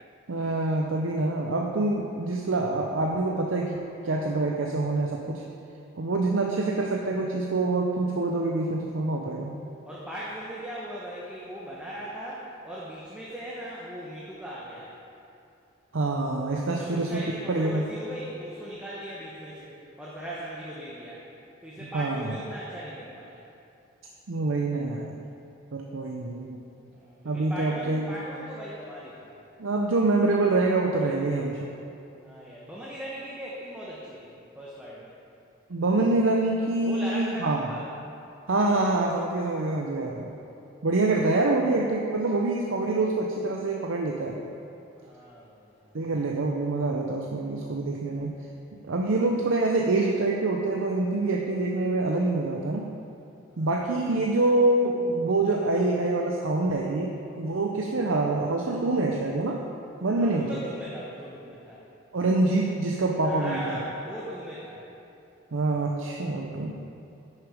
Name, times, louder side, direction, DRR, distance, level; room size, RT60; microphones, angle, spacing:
voice 1, 0.3-5.4 6.0-9.5 15.9-17.2 17.5-17.9 21.9-22.3 24.3-25.2 25.7-26.6 27.2-28.1 29.6-31.7 35.7-37.6 38.5-40.3 40.8-44.4 45.9-48.4 48.9-52.9 53.6-59.6 60.0-60.6 62.1-63.7 65.5-66.7, right 2 dB, 70° right, 0 dB, 0.6 m, -26 dB
voice 2, 9.8-14.9 16.8-19.7 20.0-21.2 21.6-23.5 26.9-29.4 32.2-35.1 36.8-37.8 45.0-46.0 53.5-53.7 54.4-54.6 60.2-61.8 63.2-64.8, right 1 dB, 5° right, -7 dB, 0.9 m, -39 dB
9.9 x 6.5 x 4.9 m, 2.7 s
head